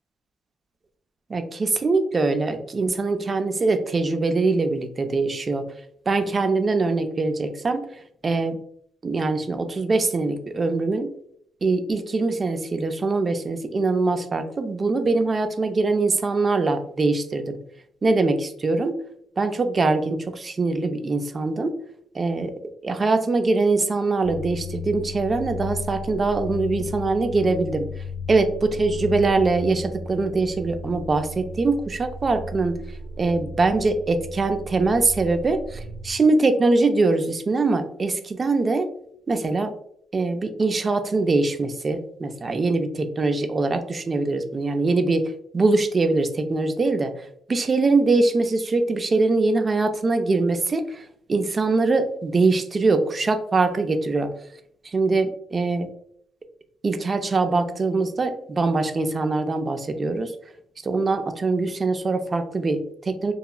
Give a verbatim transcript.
Ya kesinlikle öyle. İnsanın kendisi de tecrübeleriyle birlikte değişiyor. Ben kendimden örnek vereceksem, e, yani şimdi otuz beş senelik bir ömrümün e, ilk yirmi senesiyle son on beş senesi inanılmaz farklı. Bunu benim hayatıma giren insanlarla değiştirdim. Ne demek istiyorum? Ben çok gergin, çok sinirli bir insandım. E, hayatıma giren insanlarla değiştirdiğim çevremle daha sakin, daha ılımlı bir insan haline gelebildim. Evet, bu tecrübelerle yaşadıklarımı değişebiliyor ama bahsettiğim kuşak farkının e, bence etken temel sebebi, şimdi teknoloji diyoruz ismini ama eskiden de mesela e, bir inşaatın değişmesi, mesela yeni bir teknoloji olarak düşünebiliriz bunu. Yani yeni bir buluş diyebiliriz, teknoloji değil de bir şeylerin değişmesi, sürekli bir şeylerin yeni hayatına girmesi insanları değiştiriyor, kuşak farkı getiriyor. Şimdi e, ilkel çağa baktığımızda bambaşka insanlardan bahsediyoruz. İşte ondan atıyorum yüz sene sonra farklı bir teknoloji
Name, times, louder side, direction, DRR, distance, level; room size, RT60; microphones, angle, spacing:
voice 1, 1.3-5.7 6.1-7.8 8.2-8.6 9.0-11.1 11.6-17.6 18.0-19.0 19.4-21.7 22.1-22.5 22.8-27.9 28.3-32.8 33.2-38.9 39.3-39.7 40.1-54.3 54.8-55.9 56.8-60.3 60.8-63.3, right 3 dB, 35° right, 8 dB, 0.3 m, -23 dB
sound 1, 24.2-36.1, left 2 dB, 55° left, 0.6 m, -35 dB
2.9 x 2.3 x 2.3 m, 0.66 s
cardioid pair, 90°, 0 cm